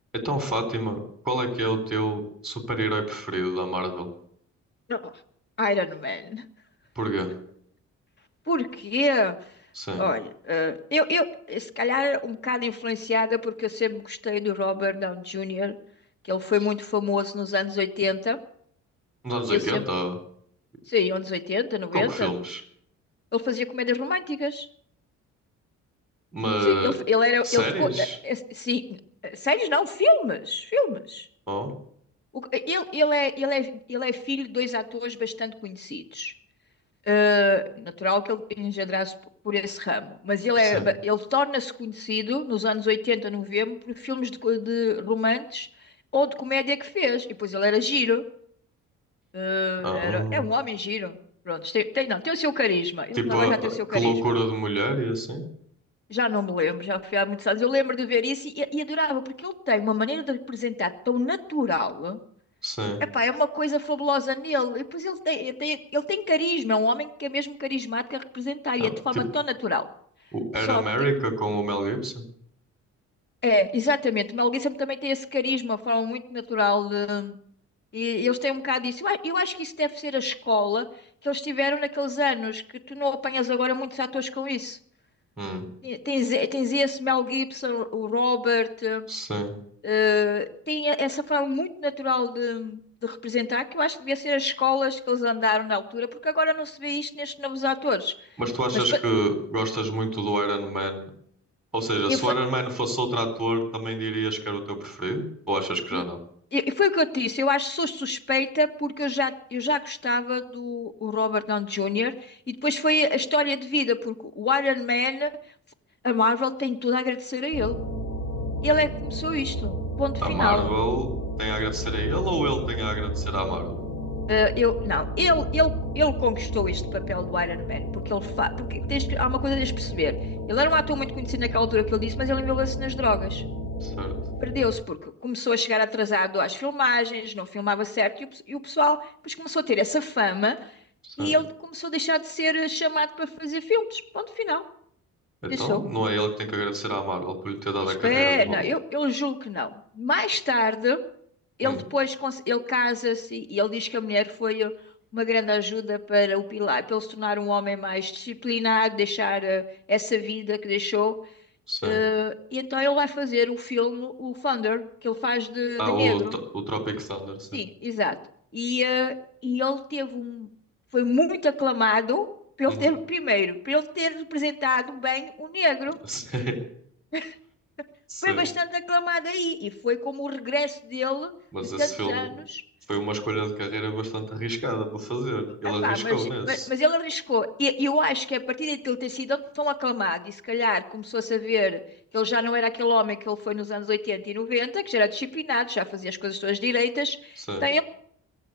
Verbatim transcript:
Então, Fátima, qual é que é o teu super-herói preferido da Marvel? Oh, Iron Man. Porquê? Porquê? Sim. Olha, eh, eu, eu se calhar um bocado influenciada porque eu sempre gostei do Robert Downey júnior, que ele foi muito famoso nos anos oitenta, Nos anos e eu oitenta, sempre, sim, anos oitenta, como noventa, filmes. ele fazia comédias românticas. Sim, ele, Mas ele era, ele ficou, eh, séries? eh, sim, eh, séries não, filmes, filmes. Oh, O que- ele, ele é, ele é, ele é filho de dois atores bastante conhecidos. Uh, natural que ele engendrasse p- por esse ramo, mas ele, é, sim. ele torna-se conhecido nos anos oitenta, novembro, por filmes de, co- de romances ou de comédia que fez, e depois ele era giro. Uh, era, é Ah, um homem giro. Pronto, tem, tem, não, tem o seu carisma, ele tipo, também já tem o seu que carisma. loucura de mulher e assim? Já não me lembro, já foi há muitos anos. Eu lembro de ver isso e, e adorava, porque ele tem uma maneira de representar tão natural. Sim. Epá, é uma coisa fabulosa nele. E depois ele tem, ele tem, ele tem carisma, é um homem que é mesmo carismático a representar e é de Ah, forma tão tipo, natural. o Air Só que, America com o Mel Gibson? é, exatamente, o Mel Gibson também tem esse carisma, uma forma muito natural de, e eles têm um bocado disso. Eu, a- eu acho que isso deve ser a escola que eles tiveram naqueles anos, que tu não apanhas agora muitos atores com isso. Hum, Tens, tens esse Mel Gibson, o Robert. sim. Uh, tem essa forma muito natural de, de representar, que eu acho que devia ser as escolas que eles andaram na altura, porque agora não se vê isto nestes novos atores. Mas tu Mas achas pa- que gostas muito do Iron Man? Ou seja, eu, se o fa- Iron Man fosse outro ator, também dirias que era o teu preferido? Ou achas que já não? e foi o que eu te disse, eu acho que sou suspeita porque eu já, eu já gostava do o Robert Downey júnior e depois foi a história de vida, porque o Iron Man, a Marvel tem tudo a agradecer a ele. Ele é que começou isto, ponto A final. Marvel tem a agradecer a ele ou ele tem a agradecer à Marvel? Uh, eu, não, ele, ele, ele conquistou este papel do Iron Man, porque ele fa, porque tens que- há uma coisa que tens de perceber. Ele era um ator muito conhecido naquela altura que ele disse, mas ele envolveu-se nas drogas. Certo. Perdeu-se porque começou a chegar atrasado às filmagens, não filmava certo, e o, pe- e o pessoal depois começou a ter essa fama e ele Sim. começou a deixar de ser chamado para fazer filmes. Ponto final. Então, Deixou. não é ele que tem que agradecer à Marvel por lhe ter dado a carreira de Espera, não, volta. eu, eu julgo que não. Mais tarde, ele Hum, depois cons- ele casa-se e ele diz que a mulher foi uma grande ajuda para o Pilar, para ele se tornar um homem mais disciplinado, deixar eh, essa vida que deixou. sim. Eh, e então ele vai fazer o filme, o Thunder, que ele faz de, Ah, de o, negro. o Tropic Thunder, sim. Sim, exato. E, eh, e ele teve um, foi muito aclamado por ele ter, Uhum. primeiro, por ele ter representado bem o negro. Sim, Foi sim. bastante aclamado aí e foi como o regresso dele de Mas esse tantos filme anos. foi uma escolha de carreira bastante arriscada para fazer. Ele Epá, mas, arriscou mas, nesse. mas ele arriscou. E eu acho que a partir de ele ter sido tão aclamado e se calhar começou-se a ver que ele já não era aquele homem que ele foi nos anos oitenta e noventa, que já era disciplinado, já fazia as coisas todas direitas, então Sim. ele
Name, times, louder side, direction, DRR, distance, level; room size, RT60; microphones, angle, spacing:
voice 1, 0.1-1.0 1.2-4.1 7.0-7.3 9.7-10.0 19.2-20.2 21.9-22.6 26.3-26.9 27.4-28.2 31.5-31.7 40.6-40.9 49.8-50.4 53.2-55.4 62.6-63.0 68.8-69.2 70.3-72.2 85.4-85.6 89.1-89.5 98.4-101.1 101.7-106.2 120.2-121.1 121.4-123.8 133.8-134.1 141.0-141.3 145.4-148.6 151.6-151.8 161.7-162.0 165.8-167.6 172.7-172.9 176.1-176.6 178.1-178.4 181.5-182.3 182.9-186.7 197.4-197.7, right 1 dB, ahead, 5 dB, 4.3 m, -28 dB
voice 2, 5.6-6.4 8.5-9.3 10.0-15.8 16.3-18.4 19.5-19.8 20.9-22.3 23.3-24.7 26.6-28.8 29.2-31.3 32.3-36.3 37.1-39.1 39.4-45.7 46.1-48.2 49.3-54.1 56.1-62.2 63.1-69.9 70.6-70.8 73.4-77.4 77.9-80.9 81.2-82.6 82.9-84.8 85.8-89.1 89.8-98.1 98.7-99.0 102.1-102.3 105.9-106.0 106.5-115.3 116.0-117.8 118.6-120.8 124.3-130.1 130.5-133.4 134.4-140.7 141.2-144.6 145.5-145.8 147.8-151.0 151.6-154.7 155.1-159.6 159.9-161.1 161.8-166.4 167.5-168.2 168.5-169.1 169.4-170.5 170.9-172.3 172.6-176.0 177.1-177.3 178.2-181.3 181.8-182.6 185.8-191.8 192.1-197.8, left 3 dB, 35° left, 10 dB, 1.7 m, -25 dB
sound 1, 117.5-134.7, equal, 60° left, 5.2 m, -31 dB
21.5 x 7.9 x 8.3 m, 0.64 s
cardioid pair, 90°, 30 cm